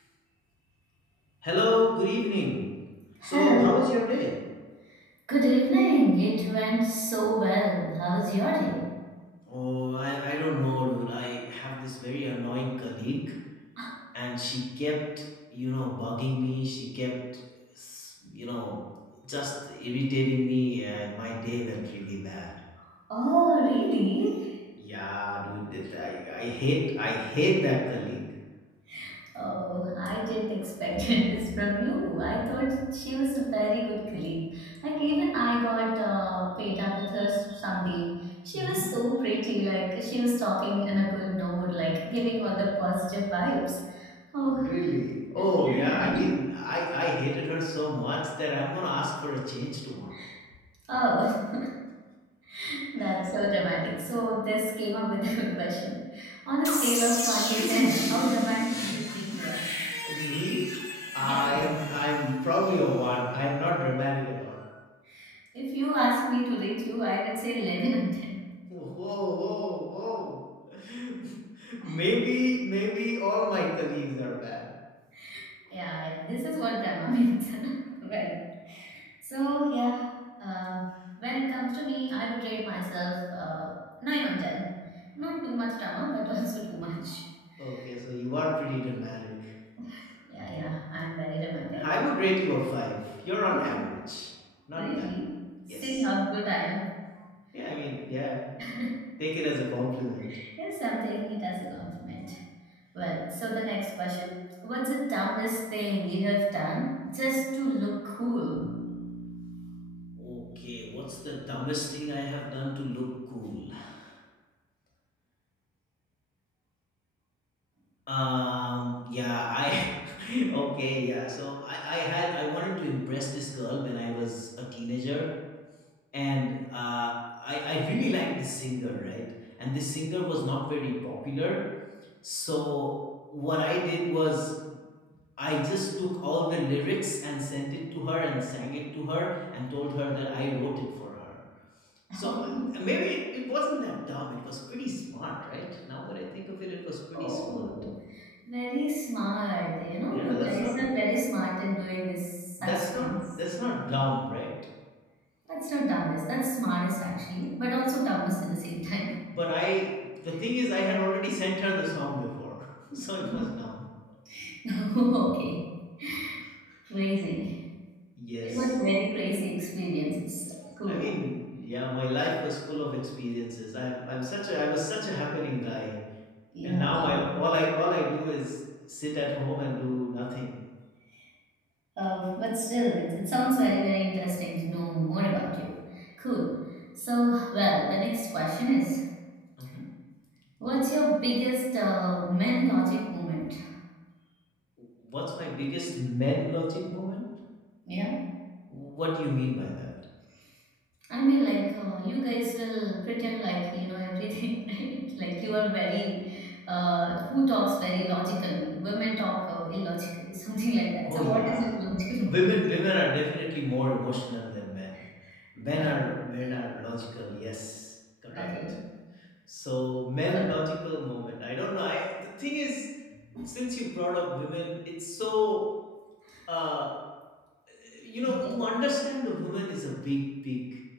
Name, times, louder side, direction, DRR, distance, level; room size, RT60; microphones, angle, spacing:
voice 1, 1.4-2.7 3.2-4.3 9.5-13.4 14.1-15.2 15.5-17.4 17.8-18.8 19.3-22.5 24.8-28.2 36.7-36.8 38.5-38.9 44.6-50.1 53.0-53.1 60.1-60.7 61.1-64.6 68.7-70.4 70.7-74.7 87.6-89.5 91.7-94.3 94.7-95.1 95.7-96.0 97.5-98.4 99.2-100.3 110.2-114.2 118.1-125.3 126.1-129.2 129.6-131.6 132.2-133.0 133.3-134.8 135.4-141.4 142.1-147.7 150.1-150.7 152.6-153.1 153.3-154.5 159.4-159.9 160.2-163.8 168.2-168.7 170.8-176.0 176.6-178.6 178.9-180.5 189.6-189.8 195.0-197.2 198.7-199.9 211.1-211.7 212.3-215.0 215.5-218.0 218.2-218.5 219.1-222.9 223.4-225.6 226.5-226.9 227.8-230.8, left 1 dB, 45° left, -3 dB, 0.7 m, -30 dB
voice 2, 3.2-3.8 5.3-8.9 13.8-13.9 22.8-24.6 28.9-44.7 45.6-46.3 50.1-50.4 50.9-51.7 52.5-59.7 61.2-61.6 65.1-68.5 71.8-72.0 75.1-78.4 78.7-80.1 80.4-83.7 84.0-84.8 85.1-87.2 87.5-88.0 89.8-91.8 93.5-93.8 94.7-95.3 95.8-96.9 98.6-99.0 100.3-102.4 102.9-104.3 104.6-108.7 142.1-142.7 147.1-153.2 155.5-159.2 163.2-163.5 164.3-165.7 166.0-166.4 166.9-167.6 168.4-171.1 176.5-177.2 182.0-186.6 187.0-189.1 190.6-193.7 197.9-198.3 201.1-212.5 214.9-215.4 215.8-215.9 218.4-218.8 220.3-220.6 223.3-223.5 226.3-226.4 228.3-228.6, right 1 dB, 80° right, -5 dB, 0.8 m, -29 dB
sound 1, 56.6-63.4, left 1 dB, 15° left, 0.4 m, -32 dB
Bass guitar, 108.5-112.6, right 1 dB, 80° left, 0.6 m, -43 dB
2.7 x 2.4 x 2.3 m, 1.3 s
cardioid pair, 90°, 20 cm